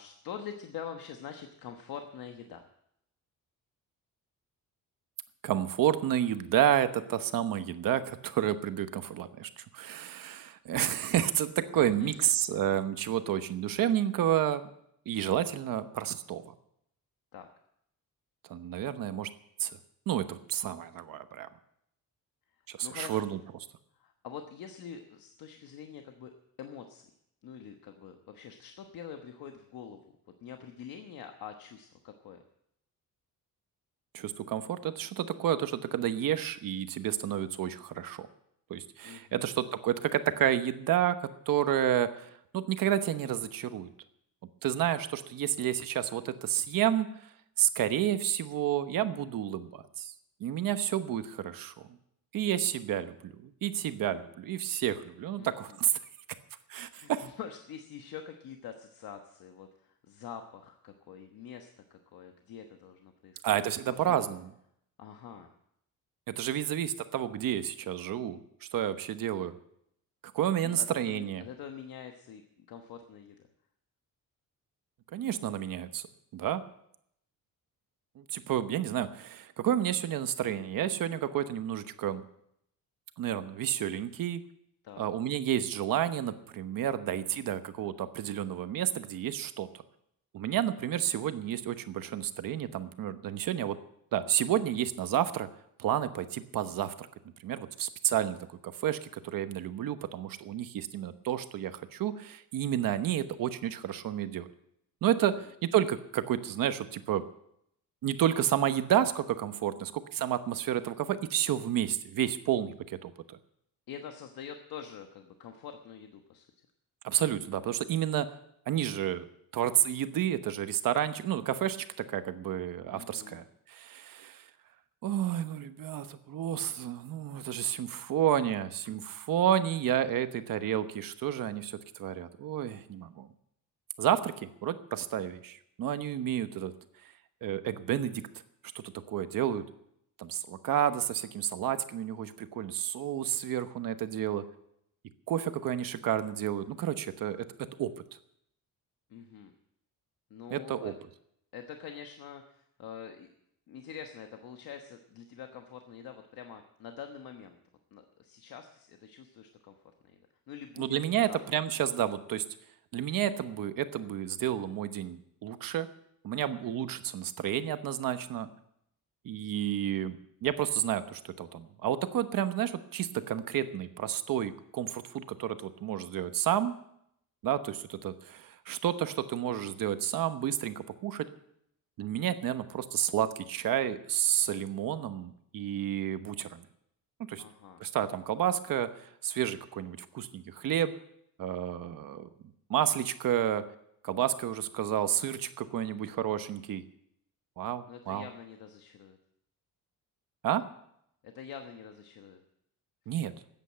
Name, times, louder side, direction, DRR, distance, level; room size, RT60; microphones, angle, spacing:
voice 1, 0.0-2.6 11.7-12.6 17.3-17.5 22.8-23.2 23.9-27.1 27.4-30.0 30.4-32.4 39.0-39.5 55.4-55.8 56.8-63.4 63.9-64.0 65.0-65.5 70.6-73.4 84.8-85.1 113.9-116.6 122.9-123.4 149.1-149.5 150.3-150.9 151.5-153.3 153.7-157.6 157.9-159.7 160.0-160.2 160.5-161.6 187.4-187.8 197.9-199.2 201.2-202.4, left 8 dB, 80° left, 5 dB, 1.3 m, -45 dB
voice 2, 5.4-14.7 15.1-16.5 18.5-19.3 19.6-19.8 20.1-21.5 22.7-23.4 34.1-38.3 38.7-43.9 44.6-47.3 47.6-50.1 50.4-51.9 52.3-56.0 56.7-57.2 63.4-64.5 66.3-69.5 70.3-71.4 75.1-76.0 76.3-76.6 78.2-82.2 83.2-84.4 85.0-89.7 90.3-93.8 94.1-95.5 95.8-97.1 97.4-98.4 98.6-104.5 105.0-107.3 108.0-113.4 117.0-118.3 118.7-119.2 119.5-124.4 125.0-133.3 134.0-136.7 137.4-138.2 138.7-139.6 140.2-144.4 145.3-147.5 147.8-147.9 150.5-150.9 160.8-162.4 162.9-165.9 166.2-168.5 169.2-176.7 177.4-181.3 182.0-186.7 187.3-187.4 187.8-190.9 191.4-192.3 192.7-193.6 194.0-196.8 197.6-198.3 200.4-200.6 203.1-203.3, right 11 dB, 70° right, 11 dB, 1.1 m, -30 dB
14.0 x 9.2 x 8.6 m, 0.75 s
cardioid pair, 165°, 35 cm